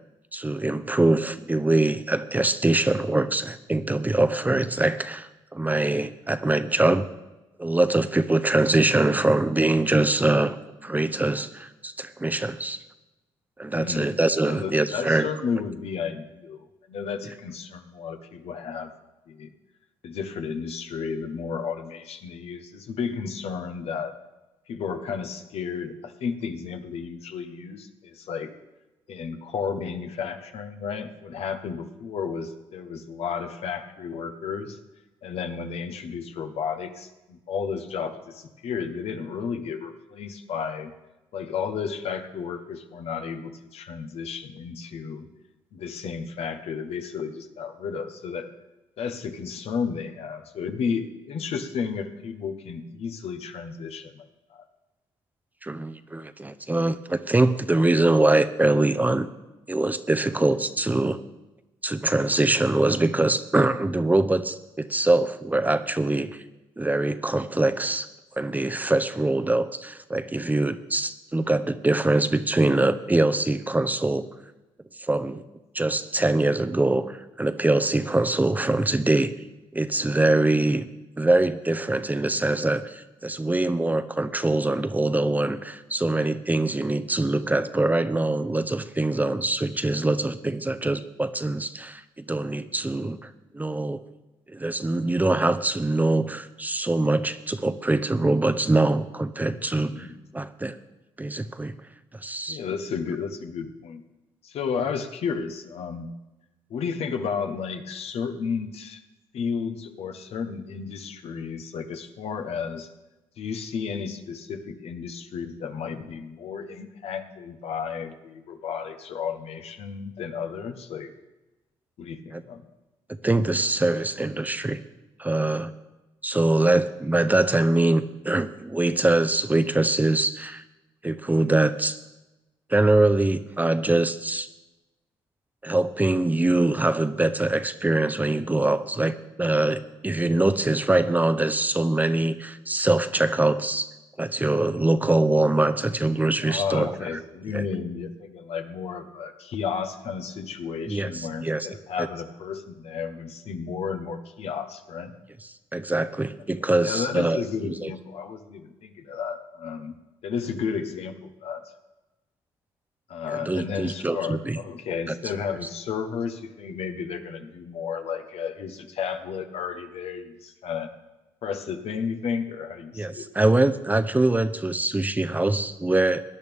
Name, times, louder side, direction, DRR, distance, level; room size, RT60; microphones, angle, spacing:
voice 1, 0.3-7.1 7.6-10.6 10.8-12.8 13.6-15.3 55.6-59.3 59.7-61.2 61.8-66.4 66.8-68.1 68.4-74.3 75.0-75.4 75.7-79.3 79.7-80.9 81.2-94.0 94.5-100.1 100.3-100.8 101.2-101.7 102.2-102.6 122.3-122.4 123.1-124.8 125.2-125.7 126.2-130.6 131.0-132.0 132.7-134.5 135.6-143.9 144.2-146.9 147.5-147.6 150.9-151.7 152.0-152.1 155.7-157.9 163.3-164.6 172.9-176.2, right 2 dB, 15° right, 11 dB, 0.7 m, -23 dB
voice 2, 13.7-14.1 14.4-18.9 19.3-19.5 20.0-24.1 24.7-28.5 29.1-34.8 35.2-40.9 41.3-45.3 45.7-48.5 49.0-54.2 54.5-54.6 99.9-100.2 102.5-104.0 104.4-106.1 106.7-109.0 109.3-112.9 113.4-121.1 122.0-122.6 146.4-155.1 156.6-160.0 160.2-161.6 163.1-170.9 171.4-173.3, left 6 dB, 70° left, 7 dB, 1.2 m, -32 dB
18.0 x 10.5 x 3.6 m, 1.0 s
supercardioid pair, 65°, 11 cm